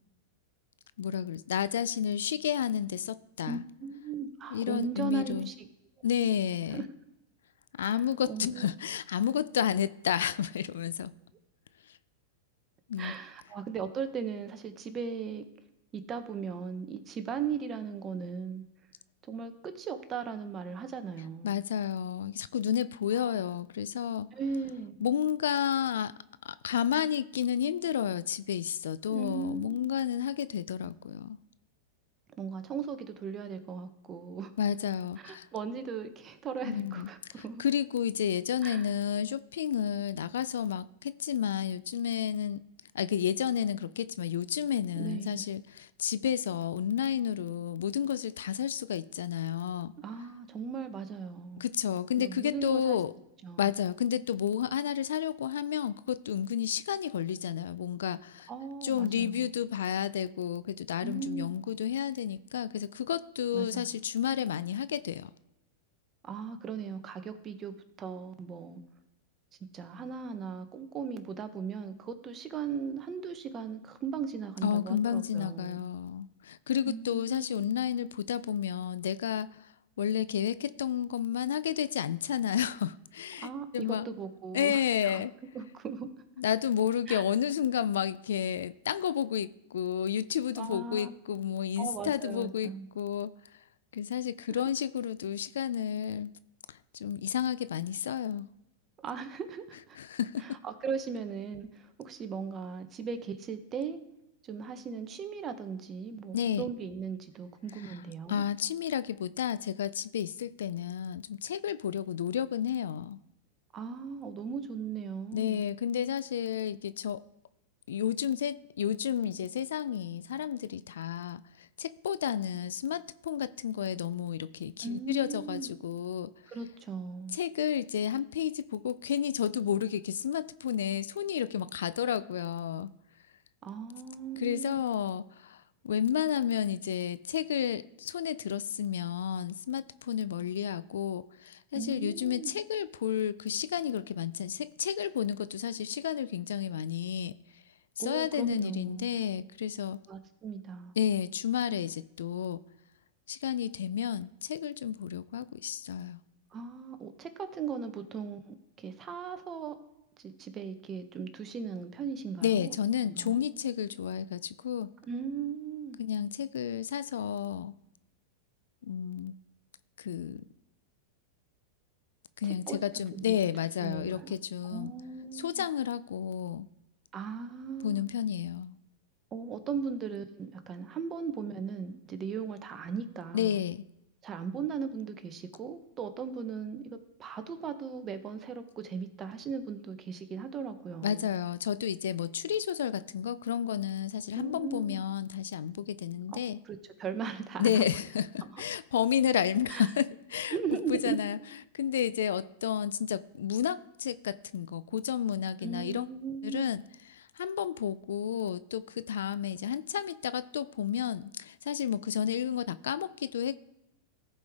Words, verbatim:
뭐라 그러지? 나 자신을 쉬게 하는 데 썼다. 음. 아 이런 온전한 의미로 휴식. 네. 아무것도 어. 아무것도 안 했다. 막 이러면서. 음. 아 근데 어떨 때는 사실 집에 있다 보면 이 집안일이라는 거는 정말 끝이 없다라는 말을 하잖아요. 맞아요. 자꾸 눈에 보여요. 그래서 예. 뭔가 가만히 있기는 힘들어요. 집에 있어도 음. 뭔가는 하게 되더라고요. 뭔가 청소기도 돌려야 될 것 같고 맞아요. 먼지도 이렇게 털어야 될 것 음. 같고. 그리고 이제 예전에는 쇼핑을 나가서 막 했지만 요즘에는 아 그 예전에는 그렇게 했지만 요즘에는 네. 사실 집에서 온라인으로 모든 것을 다 살 수가 있잖아요. 아 정말 맞아요. 그쵸. 근데 정말 그게 모든 걸 살 수 또 있죠. 맞아요. 근데 또 뭐 하나를 사려고 하면 그것도 은근히 시간이 걸리잖아요. 뭔가 어 좀 맞아요. 리뷰도 봐야 되고 그래도 나름 좀 음. 연구도 해야 되니까 그래서 그것도 맞아요. 사실 주말에 많이 하게 돼요. 아 그러네요. 가격 비교부터 뭐 진짜 하나하나 꼼꼼히 보다 보면 그것도 시간 한두 시간 금방 어 지나간다고 금방 하더라고요. 지나가요. 그리고 또 음. 사실 온라인을 보다 보면 내가 원래 계획했던 것만 하게 되지 않잖아요. 아 이제 막 이것도 보고 예. 저것도 보고. 나도 모르게 어느 순간 막 이렇게 딴 거 보고 있고 유튜브도 보고 아. 있고 뭐 어 인스타도 맞아요, 보고 맞아요. 있고 그 사실 그런 식으로도 시간을 좀 이상하게 많이 써요. 아. 아 그러시면은 혹시 뭔가 집에 계실 때 좀 하시는 취미라든지 뭐 그런 네. 게 있는지도 궁금한데요. 아 취미라기보다 제가 집에 있을 때는 좀 책을 보려고 노력은 해요. 아 어 너무 좋네요. 네. 근데 사실 이게 저 요즘 세 요즘 이제 세상이 사람들이 다 책보다는 스마트폰 같은 거에 너무 이렇게 길들여져 음. 가지고 그렇죠. 책을 이제 한 페이지 보고 괜히 저도 모르게 이렇게 스마트폰에 손이 이렇게 막 가더라고요. 아. 그래서 웬만하면 이제 책을 손에 들었으면 스마트폰을 멀리하고 사실 요즘에 음. 책을 볼 그 시간이 그렇게 많지 않 색 책을 보는 것도 사실 시간을 굉장히 많이 오 써야 되는 그럼요. 일인데 그래서 맞습니다. 네 주말에 이제 또 시간이 되면 책을 좀 보려고 하고 있어요. 아 어 책 같은 거는 보통 이렇게 사서 지 집에 이렇게 좀 두시는 편이신가요? 네. 저는 어떠세요? 종이책을 좋아해 가지고 음. 그냥 책을 사서 음 그 그냥 제가 책꽂이 좀 같은 데 네 두시는 맞아요. 건가요? 이렇게 좀 어. 소장을 하고 보는 아. 편이에요. 어 어떤 분들은 약간 한 번 보면은 이제 내용을 다 아니까 네. 잘 안 본다는 분도 계시고 또 어떤 분은 "이거 봐도 봐도 매번 새롭고 재밌다." 하시는 분도 계시긴 하더라고요. 맞아요. 저도 이제 뭐 추리 소설 같은 거 그런 거는 사실 한 번 음. 보면 다시 안 보게 어 되는데 그렇죠. 결말을 다 네. 알아버려서. 범인을 알면 못 보잖아요. 근데 이제 어떤 진짜 문학책 같은 거 고전 문학이나 이런 음. 것들은 한 번 보고 또 그다음에 이제 한참 있다가 또 보면 사실 뭐 그전에 읽은 거 다 까먹기도 했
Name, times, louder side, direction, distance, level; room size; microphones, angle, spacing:
voice 1, 1.0-3.6 4.5-5.5 6.0-6.8 7.8-11.1 12.9-13.1 21.4-24.3 25.0-26.1 26.4-31.4 34.6-35.5 36.6-37.1 37.6-42.6 42.9-49.9 51.6-53.1 53.6-58.5 58.8-65.3 74.6-79.5 80.0-84.1 84.5-85.3 86.4-93.3 93.9-96.3 96.7-98.5 100.0-100.6 106.3-106.7 107.9-108.0 108.3-113.2 115.3-117.2 117.9-126.3 127.3-132.9 134.4-147.4 148.0-150.0 151.0-152.6 153.3-156.2 162.4-164.9 166.0-167.7 168.8-169.3 170.0-170.4 172.4-174.9 175.3-176.7 177.8-178.8 183.3-183.8 191.0-196.6 197.6-200.6 200.9-201.4 201.7-206.1 206.4-206.8 207.1-213.7, left 9 dB, 85° left, 0.4 m, -31 dB
voice 2, 3.4-5.7 6.7-6.9 7.9-8.7 13.0-15.4 15.9-18.6 19.3-21.6 24.3-25.0 29.1-29.8 32.4-34.5 35.2-37.6 38.6-38.9 45.0-45.4 50.0-51.6 52.2-53.0 53.4-53.7 58.5-59.5 61.0-61.5 63.5-63.9 66.2-68.8 69.7-75.8 76.8-77.6 83.4-85.2 85.5-86.1 87.1-87.2 90.6-91.1 91.8-92.9 94.5-94.6 99.0-100.0 100.4-104.0 104.4-108.4 113.7-115.6 124.8-125.7 126.5-127.4 133.6-134.8 141.7-142.6 148.0-149.1 150.1-150.9 156.5-159.8 160.2-162.7 163.1-163.4 165.1-166.0 172.4-172.8 173.1-173.4 173.8-174.3 174.7-175.6 177.1-178.1 179.3-183.6 184.2-191.3 194.3-195.0 196.3-196.4 196.6-197.8 199.7-199.9 200.5-201.2 205.6-206.7, right 6 dB, 30° right, 1.0 m, -38 dB
15.0 x 5.0 x 3.6 m
hypercardioid pair, 120°, 0 cm